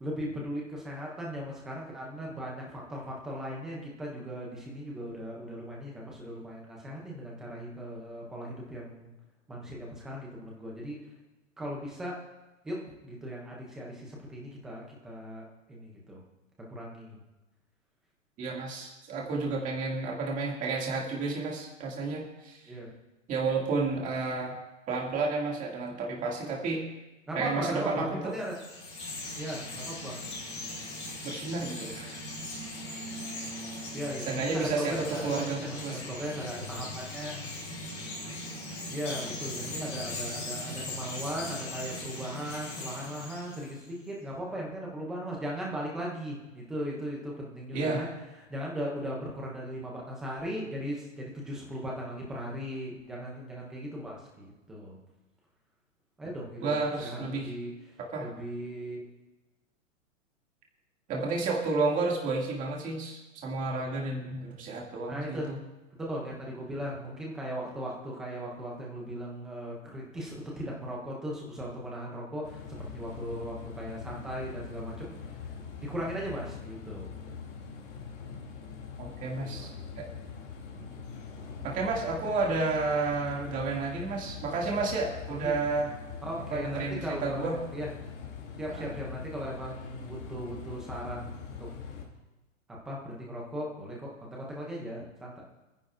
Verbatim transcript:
lebih peduli kesehatan zaman sekarang karena banyak faktor-faktor lainnya. Kita juga di sini juga udah udah lumayan kan, sudah lumayan nggak sehat nih dengan cara uh, pola hidup yang manusia zaman sekarang gitu menurut gue. Jadi kalau bisa yuk gitu yang adiksi-adiksi seperti ini kita kita ini gitu kita kurangi. Iya mas, aku juga pengen apa namanya pengen sehat juga sih mas rasanya. Iya. Ya walaupun uh, pelan-pelan ya mas ya dengan tapi pasti tapi nggak pengen masa depan aku tuh. Iya, nggak apa-apa. Bersinar gitu. Iya, setengahnya bisa sehat untuk keluarga. Pokoknya ada tahapannya. Iya, gitu. Jadi ada ada ada ada kemauan, ada kayak perubahan, perlahan-lahan, sedikit-sedikit. Nggak apa-apa, yang penting ada perubahan mas. Jangan balik lagi. Itu itu itu penting juga. Yeah. Jangan udah udah berkurang dari lima batang sehari, jadi jadi tujuh sepuluh batang lagi per hari. Jangan jangan kayak gitu mas. Gitu. Ayo dong. Gitu. Lebih apa? Lebih yang penting sih waktu luang gue harus gue isi banget sih sama olahraga dan sehat doang. Nah itu itu loh kayak tadi gue bilang, mungkin kayak waktu-waktu kayak waktu-waktu yang lu bilang uh, kritis untuk tidak merokok tuh, susah untuk menahan rokok, seperti waktu-waktu kayak santai dan segala macam, dikurangin aja mas gitu. Oke mas. Eh. Oke mas, aku ada gawean lagi nih mas. Makasih mas ya udah oke okay, dengerin cerita gue. Iya siap siap siap nanti kalau emang butuh butuh saran untuk apa berhenti ngerokok boleh kok kontak-kontak lagi aja santai.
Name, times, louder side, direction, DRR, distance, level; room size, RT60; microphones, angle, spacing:
voice 1, 0.0-9.1 9.5-11.0 11.6-12.2 12.6-16.2 16.7-17.2 22.6-22.9 27.3-28.6 29.4-30.2 33.9-37.5 38.9-48.1 48.4-55.0 56.2-56.7 57.0-59.1 65.1-65.5 65.9-75.1 75.8-77.1 78.3-78.4 79.4-79.7 80.7-81.1 85.4-85.6 86.2-87.9 88.6-91.3 92.9-95.4, equal, ahead, -3 dB, 0.3 m, -38 dB
voice 2, 18.4-22.7 23.3-24.6 24.9-26.8 27.3-28.3 31.2-32.2 34.3-36.0 47.7-48.1 56.6-57.5 58.0-58.3 61.1-65.6 79.0-80.1 81.6-85.9 86.5-87.6 88.7-88.9, right 3 dB, 20° right, -1 dB, 2.1 m, -31 dB
Chirp tweet, 28.3-43.9, left 1 dB, 15° left, 4.1 m, -39 dB
sound 1, 72.4-92.1, left 6 dB, 65° left, 2.6 m, -43 dB
27.5 x 10.0 x 2.4 m, 1.1 s
hypercardioid pair, 155°, 38 cm